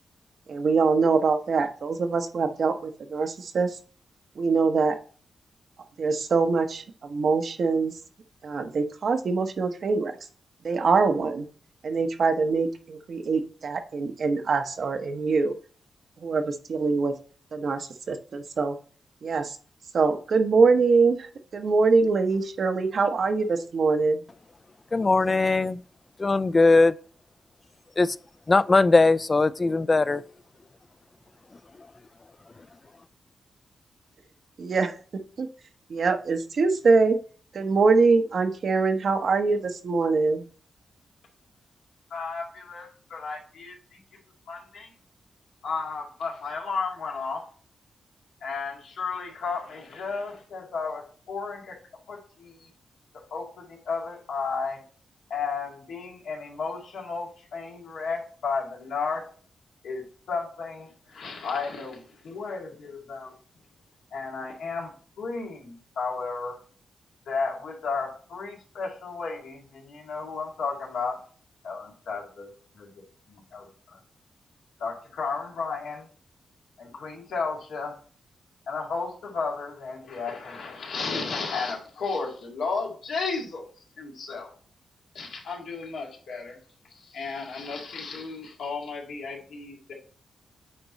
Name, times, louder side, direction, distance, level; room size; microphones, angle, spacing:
voice 1, 0.5-3.7 4.4-5.0 6.0-7.9 8.4-10.1 10.6-11.5 11.8-15.5 16.2-17.1 17.5-18.8 19.2-19.5 19.9-21.3 21.5-24.2 34.6-34.9 35.4-35.5 35.9-37.2 37.5-40.4, right 4 dB, 60° right, 0.8 m, -23 dB
voice 2, 24.9-25.8 26.2-26.9 28.0-28.2 28.5-30.2, left 3 dB, 30° left, 0.3 m, -20 dB
voice 3, 42.1-44.2 44.5-44.9 45.6-47.5 48.4-51.8 52.1-52.7 53.1-54.8 55.3-59.3 59.8-63.3 64.1-66.6 67.3-71.2 71.6-74.0 74.8-76.1 76.8-78.0 78.7-83.7 84.0-84.5 85.1-89.9, left 4 dB, 85° left, 1.8 m, -33 dB
8.6 x 3.0 x 4.0 m
cardioid pair, 85°, 0 cm